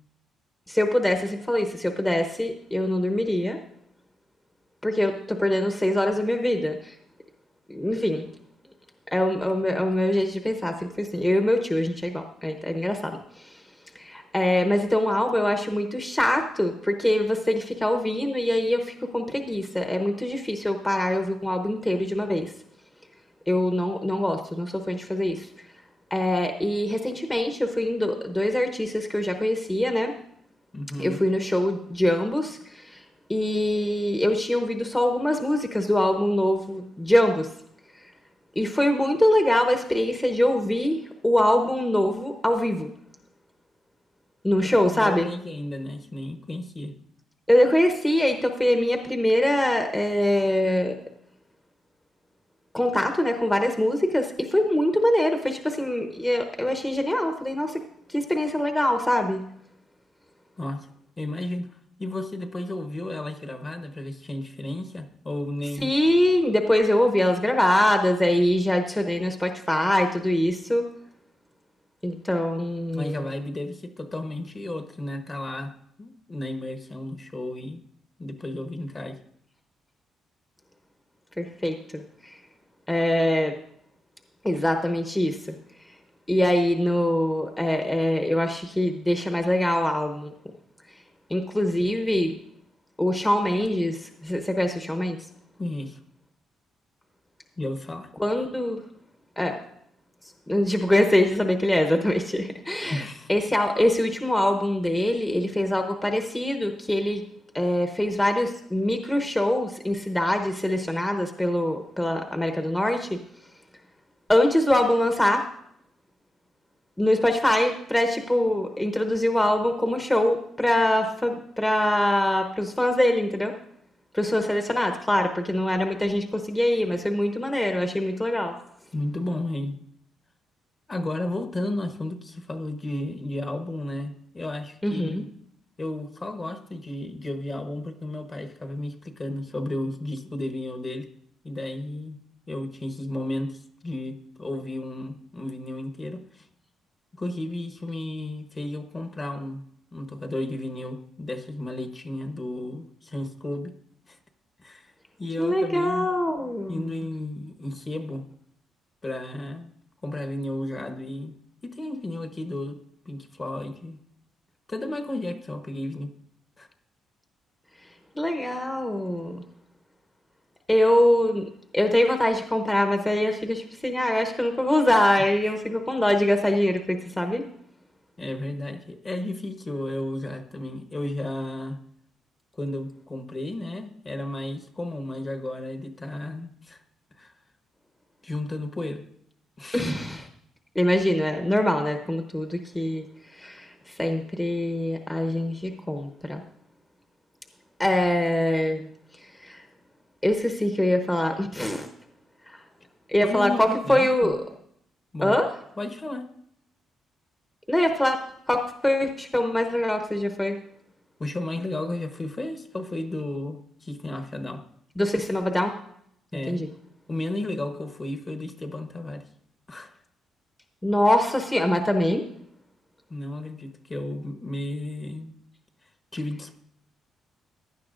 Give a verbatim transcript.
Se eu pudesse, eu sempre falo isso, se eu pudesse, eu não dormiria, porque eu tô perdendo seis horas da minha vida. Enfim, é o, é o, meu, é o meu jeito de pensar, sempre foi assim. Eu e o meu tio, a gente é igual, é, é engraçado. É, mas então o álbum eu acho muito chato, porque você tem que ficar ouvindo e aí eu fico com preguiça. É muito difícil eu parar e ouvir um álbum inteiro de uma vez. Eu não, não gosto, não sou fã de fazer isso. É, e recentemente eu fui em do, dois artistas que eu já conhecia, né? Uhum. Eu fui no show de ambos e eu tinha ouvido só algumas músicas do álbum novo de ambos. E foi muito legal a experiência de ouvir o álbum novo ao vivo. No show, sabe? Eu ainda, né? Que nem conhecia. Eu não conhecia, então foi a minha primeira é... contato, né, com várias músicas. E foi muito maneiro. Foi tipo assim, eu, eu achei genial. Eu falei, nossa, que experiência legal, sabe? Nossa, eu imagino. E você depois ouviu elas gravadas pra ver se tinha diferença? Ou nem... Sim, depois eu ouvi elas gravadas, aí já adicionei no Spotify, tudo isso. Então... Mas a vibe deve ser totalmente outra, né? Tá lá na imersão no show e depois ouvir em casa. Perfeito. É exatamente isso. E aí, no, é, é, eu acho que deixa mais legal o álbum. Inclusive, o Shawn Mendes... Você conhece o Shawn Mendes? Conheço. Já ouvi falar. Quando... É... Tipo, conhecer de saber que ele é, exatamente. Esse, esse último álbum dele, ele fez algo parecido, que ele é, fez vários micro shows em cidades selecionadas pelo, pela América do Norte, antes do álbum lançar, no Spotify, pra, tipo, introduzir o álbum como show pra, pra, pros fãs dele, entendeu? Pros fãs selecionados, claro, porque não era muita gente que conseguia ir, mas foi muito maneiro, eu achei muito legal. Muito bom, hein? Agora, voltando no assunto que você falou de, de álbum, né? Eu acho que uhum. eu só gosto de, de ouvir álbum porque o meu pai ficava me explicando sobre os discos de vinil dele. E daí eu tinha esses momentos de ouvir um, um vinil inteiro. Inclusive, isso me fez eu comprar um, um tocador de vinil dessas maletinhas do Sam's Club. E que eu legal! Indo em, em sebo pra... comprar vinil usado e, e tem vinil aqui do Pink Floyd, até do Michael Jackson eu peguei vinil. Legal! Eu, eu tenho vontade de comprar, mas aí eu fico tipo assim, ah, eu acho que eu nunca vou usar, aí eu fico com dó de gastar dinheiro com isso, sabe? É verdade, é difícil eu usar também, eu já, quando eu comprei, né, era mais comum, mas agora ele tá juntando poeira. Imagino, é normal, né? Como tudo que sempre a gente compra. É... Eu esqueci que eu ia falar. Eu ia falar qual que foi o... Bom, hã? Pode falar. Não, eu ia falar qual que foi o show mais legal que você já foi. O show mais legal que eu já fui foi esse, ou foi do System of a Down? Do System of a Down? É. Entendi. O menos legal que eu fui foi o do Esteban Tavares. Nossa senhora, mas também... Não acredito que eu me... tive...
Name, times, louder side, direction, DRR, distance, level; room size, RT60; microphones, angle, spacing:
voice 1, 0.7-3.6 4.8-7.0 7.7-8.2 9.1-13.6 13.9-22.5 23.5-25.5 26.1-30.1 31.0-33.0 33.3-37.5 38.6-42.9 44.4-45.3 47.5-50.9 52.7-57.8 58.1-59.4 65.8-70.9 72.0-73.2 81.4-82.4 82.9-83.5 84.4-85.5 86.3-90.3 90.9-91.0 91.3-92.4 93.0-95.2 98.2-98.8 99.4-99.6 100.5-107.2 107.5-113.2 114.3-115.5 117.0-123.5 124.1-128.6 134.8-135.2 155.4-156.9 168.1-169.4 170.7-171.5 171.7-177.4 189.7-190.3 190.7-196.4 197.8-198.9 199.2-199.6 200.2-201.9 202.5-202.6 203.1-204.4 205.2-205.5 207.7-208.2 208.5-210.6 215.0-215.7 216.5-216.7 220.8-222.2, left 1 dB, 10° left, 4 dB, 0.9 m, -24 dB
voice 2, 30.7-31.2 44.6-47.0 60.6-60.9 61.2-65.9 72.9-77.8 78.2-79.2 95.6-96.0 97.6-98.1 102.9-103.3 128.9-129.8 130.9-135.3 135.8-141.1 141.4-142.2 142.5-146.5 147.1-149.6 149.9-153.8 154.1-154.2 154.6-154.9 155.2-156.1 156.7-158.2 159.0-159.7 160.0-164.0 164.7-166.1 166.6-166.7 178.2-181.8 182.5-186.8 187.2-187.3 188.2-189.0 189.6-189.9 203.2-204.3 205.1-205.3 205.8-206.3 211.2-214.7 216.3-216.6 217.1-219.3 219.7-219.9 223.1-225.4 226.1-226.5, left 1 dB, 30° left, 7 dB, 1.1 m, -33 dB
16.0 x 10.5 x 2.6 m, 0.69 s
cardioid pair, 90°, 0 cm